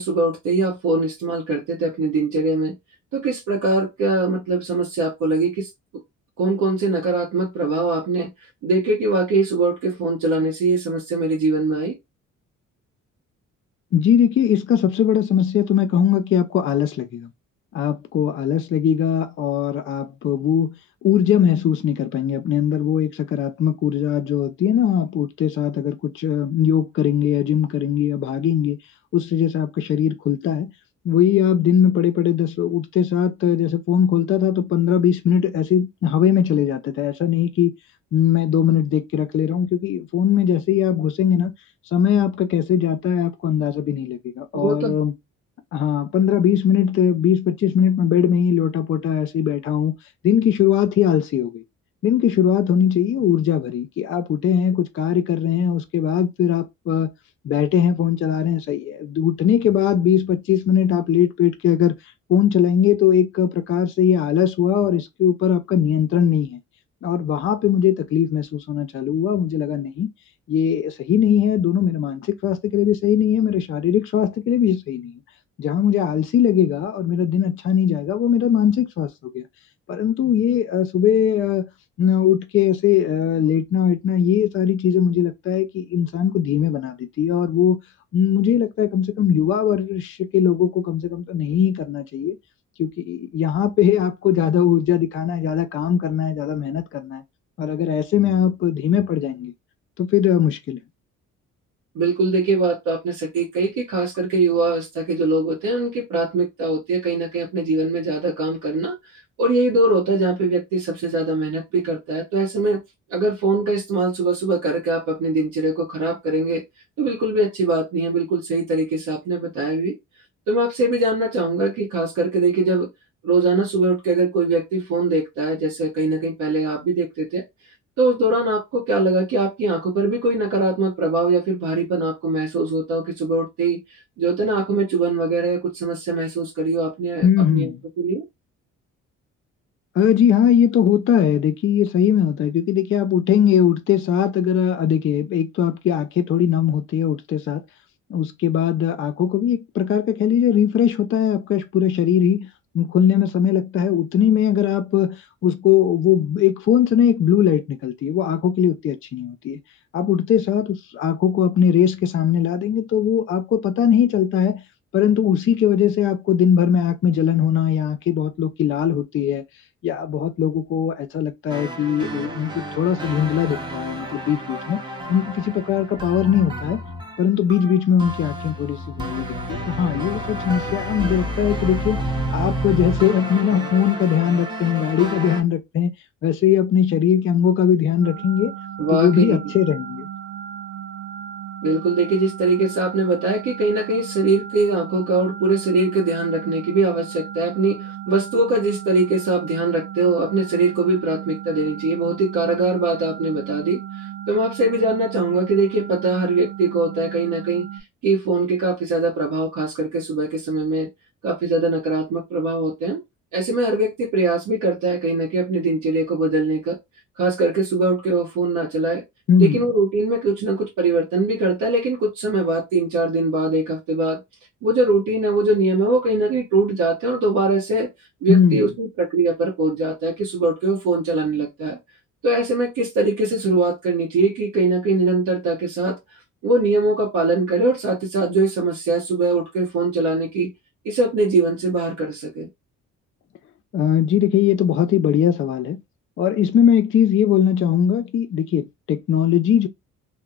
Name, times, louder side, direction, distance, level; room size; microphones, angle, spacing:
voice 1, 0.0-2.7 3.1-5.7 6.4-8.3 8.6-12.0 44.5-45.0 101.9-109.0 109.4-112.8 113.1-116.6 117.0-120.0 120.5-122.9 123.2-127.4 128.0-133.8 134.2-137.7 138.0-138.3 188.8-189.4 191.6-207.7 208.0-210.9 211.2-213.0 213.3-216.8 217.2-219.0 219.4-224.2 224.6-227.9 228.2-231.8 232.2-236.0 236.4-240.5 240.8-242.5, right 3 dB, 85° right, 0.7 m, -21 dB
voice 2, 13.9-17.3 17.7-20.7 21.0-28.8 29.1-30.7 31.1-37.7 38.1-41.5 41.9-45.1 45.7-49.9 50.2-51.6 52.0-57.1 57.4-62.0 62.3-66.6 67.0-70.1 70.5-75.1 75.6-79.4 79.9-81.7 82.0-87.8 88.1-92.4 92.8-97.2 97.6-99.5 100.0-100.8 137.2-137.8 140.0-147.6 148.1-152.5 152.7-155.2 155.4-159.6 159.9-164.6 164.9-169.4 169.8-174.8 175.1-176.8 177.2-182.0 182.3-185.9 186.2-188.5 188.9-190.1 219.3-219.6 228.3-228.7 243.7-245.8 246.2-249.7, left 9 dB, 45° left, 0.4 m, -20 dB
sound 1, 171.5-185.4, right 1 dB, 15° right, 0.6 m, -30 dB
sound 2, 188.0-207.8, right 9 dB, 40° right, 0.9 m, -35 dB
2.9 x 2.0 x 2.3 m
cardioid pair, 90°, 30 cm